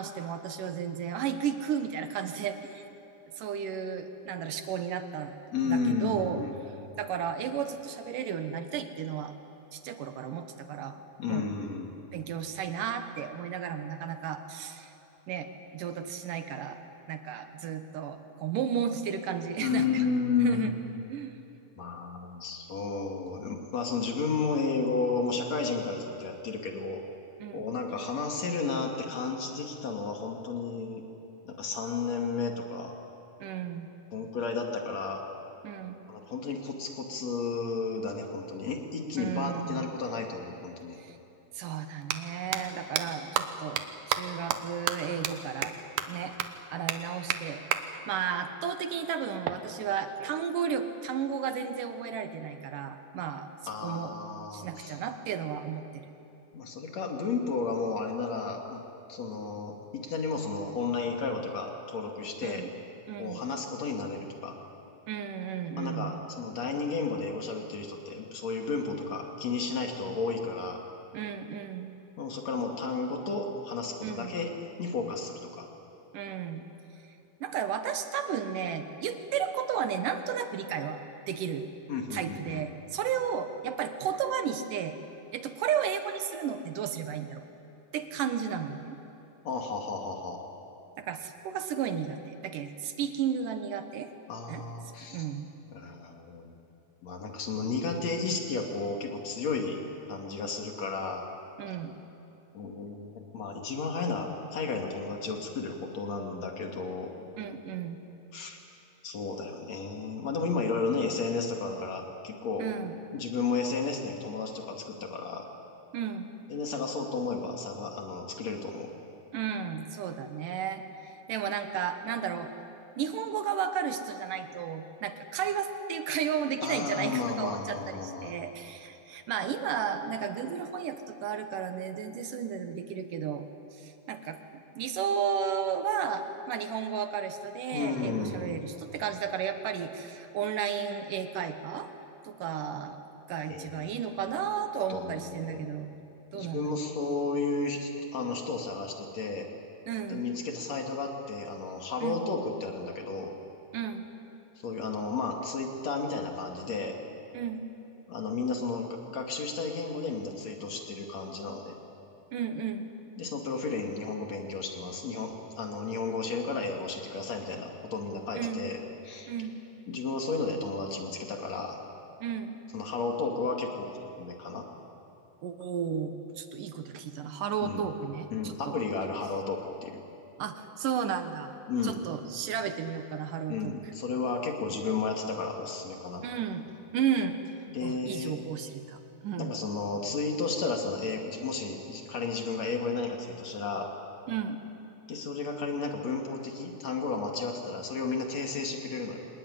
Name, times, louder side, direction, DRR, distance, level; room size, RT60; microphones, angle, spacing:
voice 1, 0.0-2.8 3.4-5.3 5.6-6.4 7.0-9.3 9.7-11.0 11.3-11.5 12.1-14.9 15.3-16.8 17.1-20.0 20.4-20.7 21.1-21.4 27.4-27.7 33.4-33.9 35.6-36.0 39.2-39.9 41.0-41.2 41.5-45.8 46.1-46.4 46.7-53.5 53.8-54.1 54.5-56.1 62.4-62.7 63.1-63.4 65.1-66.1 71.1-71.9 74.0-74.3 76.1-76.7 77.4-81.7 82.1-85.0 85.3-87.4 87.9-89.0 91.0-94.1 94.5-94.6 95.1-95.5 101.6-101.9 107.4-108.0 112.6-113.0 115.9-116.3 119.3-122.5 123.0-133.5 133.7-141.9 142.2-143.0 143.3-145.9 146.3-146.8 149.9-150.2 152.0-152.2 153.7-154.1 157.3-157.7 162.3-162.8 168.3-168.7 169.3-169.6 172.2-172.6 175.4-178.8 180.4-181.5 181.8-183.7 186.2-186.6 186.9-187.4 187.8-189.5 194.3-194.6, right 8 dB, 70° right, 8 dB, 2.8 m, -33 dB
voice 2, 5.5-6.5 11.2-11.9 19.6-20.7 21.8-27.0 27.5-31.0 31.4-32.9 34.1-35.2 36.1-41.0 53.7-55.0 56.5-58.8 59.1-62.7 63.2-64.6 65.8-70.8 72.2-74.5 74.8-75.7 81.9-82.6 89.4-90.4 94.3-95.2 95.7-96.6 97.0-99.8 100.1-101.3 101.7-101.8 102.5-107.2 108.3-108.6 109.0-112.6 113.1-115.4 116.5-118.9 126.6-128.4 137.7-138.6 143.5-143.9 144.9-145.6 146.3-149.5 150.1-153.3 154.6-157.0 158.1-161.7 163.2-168.8 169.0-169.3 169.9-171.8 172.7-174.7 177.6-177.8 178.3-180.0 181.7-182.0 183.5-186.2 187.7-188.4 189.4-193.9 195.1-199.2, left 4 dB, 50° left, 2 dB, 3.4 m, -33 dB
sound 1, 40.8-40.9 41.9-42.2 42.5-42.6 43.0-43.1 43.4-43.5 43.8-43.9 44.1-44.2 44.5-44.6 44.9-45.0 45.2-45.3 45.6-45.7 46.0-46.1 46.4-46.5 46.9-47.0 47.3-47.4 47.7-47.8 49.4-50.5, right 11 dB, 90° right, 3.0 m, -30 dB
25.0 x 20.0 x 9.7 m, 2.9 s
omnidirectional pair, 4.1 m